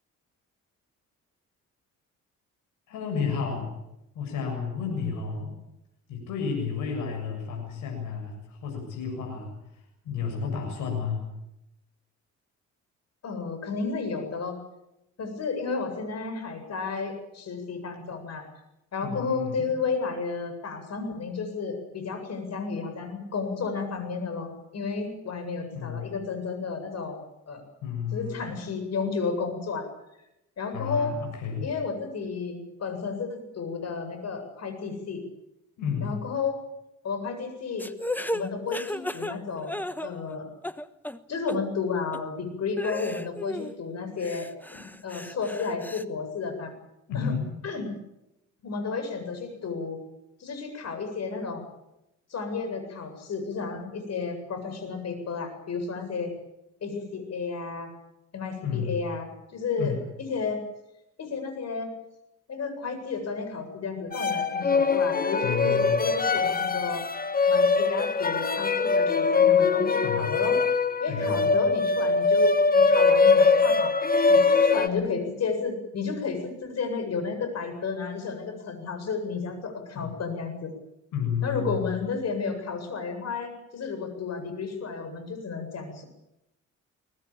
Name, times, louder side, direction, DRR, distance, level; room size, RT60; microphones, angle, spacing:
voice 1, 2.9-3.7 4.1-5.6 6.1-9.5 10.0-11.3 19.0-19.7 25.7-26.1 27.8-28.6 30.7-31.7 35.8-36.2 47.1-47.4 58.6-59.0 59.8-60.0 65.4-66.0 70.0-70.3 71.1-71.5 79.9-80.1 81.1-81.8, left 6 dB, 90° left, 1 dB, 7.4 m, -31 dB
voice 2, 13.2-14.6 15.2-18.4 18.9-27.2 27.5-27.6 28.1-29.8 30.6-31.2 31.6-35.2 36.0-36.6 37.0-37.9 38.3-40.5 41.3-46.7 47.1-47.3 47.6-47.9 48.6-50.0 50.4-51.6 52.3-56.3 56.8-57.9 58.3-60.6 61.2-61.9 62.5-67.0 67.5-70.6 71.0-73.9 74.3-80.7 81.4-86.0, left 5 dB, 60° left, 7 dB, 7.9 m, -32 dB
sound 1, 37.8-40.4 40.6-41.2 41.5-41.6 42.1-42.2 42.8-43.8 44.2-46.0, left 1 dB, 5° left, 1.2 m, -34 dB
sound 2, 64.1-74.9, left 4 dB, 30° left, 1.7 m, -22 dB
23.5 x 19.0 x 8.8 m, 0.87 s
cardioid pair, 90°, 30 cm